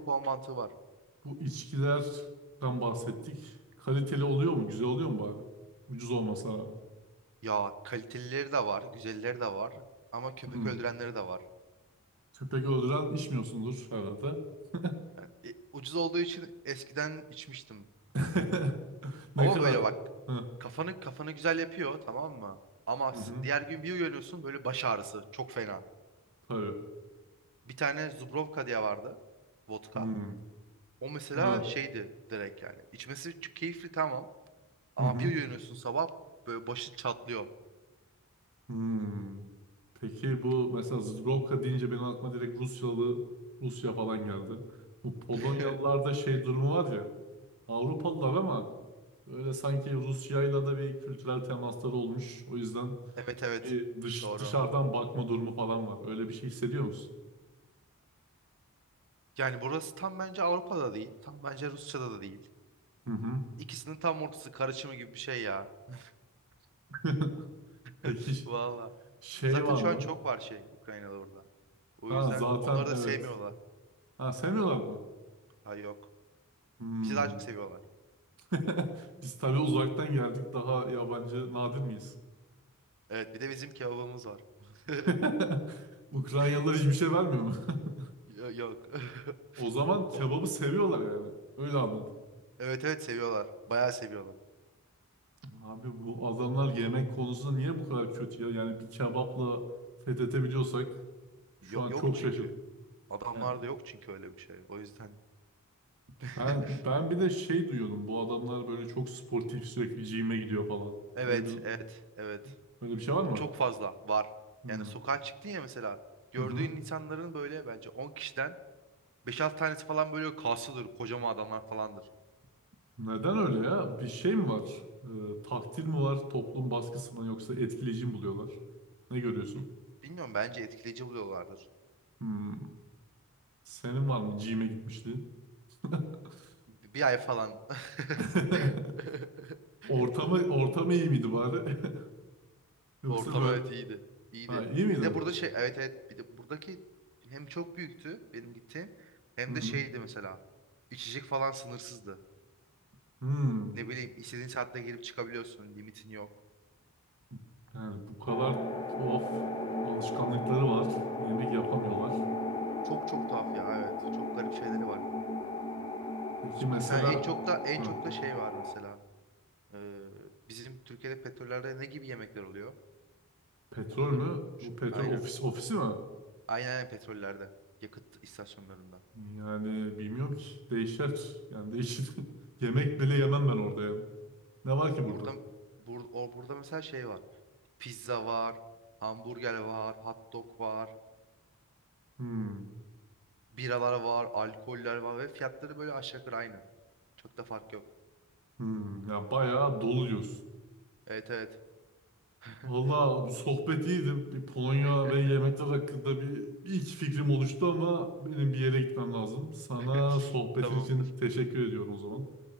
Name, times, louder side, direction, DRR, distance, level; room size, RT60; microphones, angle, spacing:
voice 1, 0.1-0.7 7.4-9.9 10.1-11.4 15.2-17.9 19.4-19.9 20.6-22.6 22.9-25.8 27.7-29.2 29.7-30.1 31.0-34.3 35.0-36.1 36.5-37.5 45.3-45.8 46.3-46.4 53.2-53.7 54.2-54.5 59.4-62.4 63.7-66.1 68.0-68.9 69.5-71.4 72.0-73.5 75.6-75.9 77.0-77.8 83.1-85.1 86.4-86.5 88.3-89.6 90.1-90.3 92.6-94.3 101.6-102.0 102.4-102.5 103.1-105.1 106.2-106.8 111.2-112.5 113.3-114.3 114.7-116.0 116.3-118.5 119.2-122.0 129.6-129.7 130.0-131.6 136.7-138.2 138.5-140.4 143.1-144.0 144.3-144.6 145.0-146.8 147.2-148.9 149.4-150.4 150.9-152.2 153.7-156.3 162.8-165.0 166.7-169.0 169.7-172.7 174.1-174.3 174.9-175.2 176.5-177.5 178.2-179.0 185.1-185.4 185.9-187.2 187.8-188.6 189.0-190.9 193.5-196.6 197.4-197.8 201.1-201.5 202.4-202.8 204.8-205.1 209.8-210.3 210.6-211.0, right 5 dB, 60° right, 12 dB, 0.8 m, -36 dB
voice 2, 1.2-2.2 2.6-3.5 3.8-5.4 5.9-6.7 10.5-10.8 12.3-14.4 14.7-15.0 18.1-19.8 20.3-20.5 23.1-23.4 26.5-26.7 29.9-30.3 31.3-31.6 35.0-35.3 38.7-39.5 40.0-43.2 43.6-44.6 45.0-47.1 47.7-48.7 49.3-53.0 53.6-57.1 63.1-63.5 66.9-67.4 68.0-68.4 69.2-70.0 72.1-73.2 74.2-75.0 76.8-77.4 78.5-82.1 85.1-88.1 89.6-92.1 95.5-99.6 100.1-100.9 101.6-102.5 103.3-103.5 106.3-110.9 111.2-111.6 112.8-113.4 114.6-114.9 116.4-116.7 123.0-128.6 129.1-129.6 132.2-132.8 133.7-135.3 135.8-136.1 138.2-138.9 139.9-142.0 143.0-143.6 144.5-145.1 149.5-149.8 153.2-153.8 157.7-158.6 159.0-159.4 159.8-162.2 166.4-167.2 167.8-167.9 173.7-176.0 179.1-182.3 182.6-184.1 184.6-185.3 192.2-192.6 198.6-200.3 202.6-212.3, right 1 dB, 90° right, 7 dB, 1.5 m, -31 dB
sound 1, 158.3-168.7, left 2 dB, 25° left, 1.2 m, -35 dB
16.5 x 8.3 x 7.0 m, 1.2 s
head